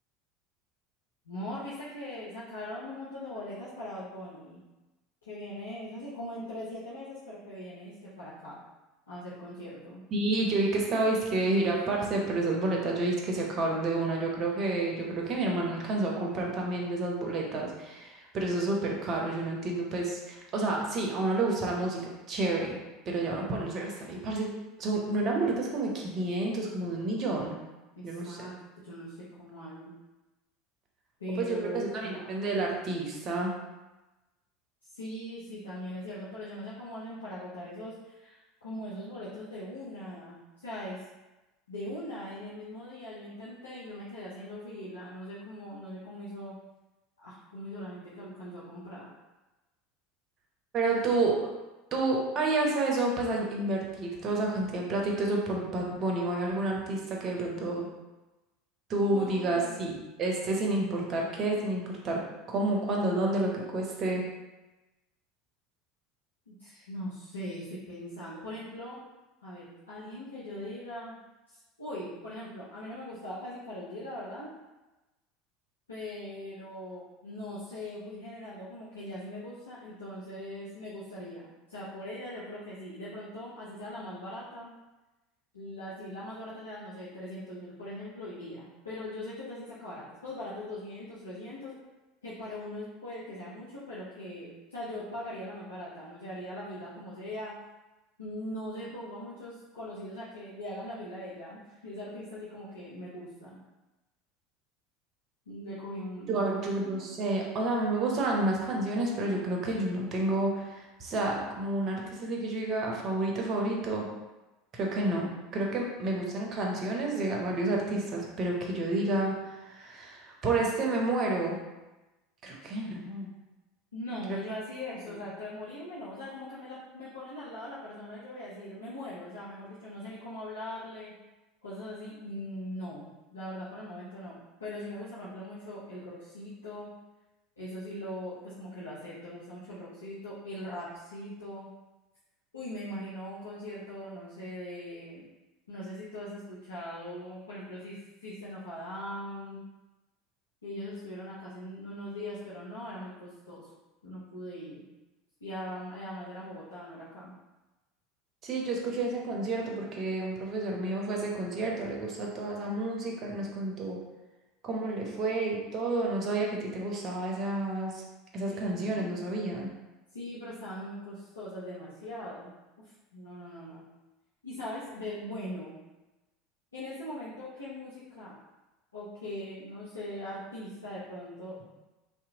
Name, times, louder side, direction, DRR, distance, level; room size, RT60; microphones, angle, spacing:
voice 1, 1.3-4.6 5.2-8.6 9.1-10.0 18.6-18.7 28.0-29.9 31.2-32.3 34.9-41.0 41.7-46.5 47.2-49.1 59.0-59.8 66.5-69.0 69.4-71.1 71.5-74.5 75.9-84.7 85.5-91.8 92.2-97.5 98.2-103.5 105.5-106.4 106.7-107.1 123.9-131.1 131.6-136.9 137.6-141.7 142.5-145.3 145.7-149.6 150.6-153.7 154.0-154.8 155.4-157.3 168.5-169.2 170.1-172.5 173.1-173.8 174.4-175.8 176.7-178.3 178.9-181.6, left 1 dB, 85° left, -10 dB, 0.5 m, -41 dB
voice 2, 10.1-22.0 22.3-22.8 23.1-24.5 24.8-27.6 28.0-28.5 31.4-33.5 50.7-51.3 51.9-57.9 58.9-59.9 60.2-62.2 62.5-64.3 106.3-114.1 114.7-121.6 122.4-123.3 158.4-164.0 164.6-168.0 168.3-169.7, right 2 dB, 40° right, -1 dB, 0.7 m, -30 dB
2.7 x 2.2 x 2.7 m, 1.1 s
figure-of-eight pair, 75°, 0 cm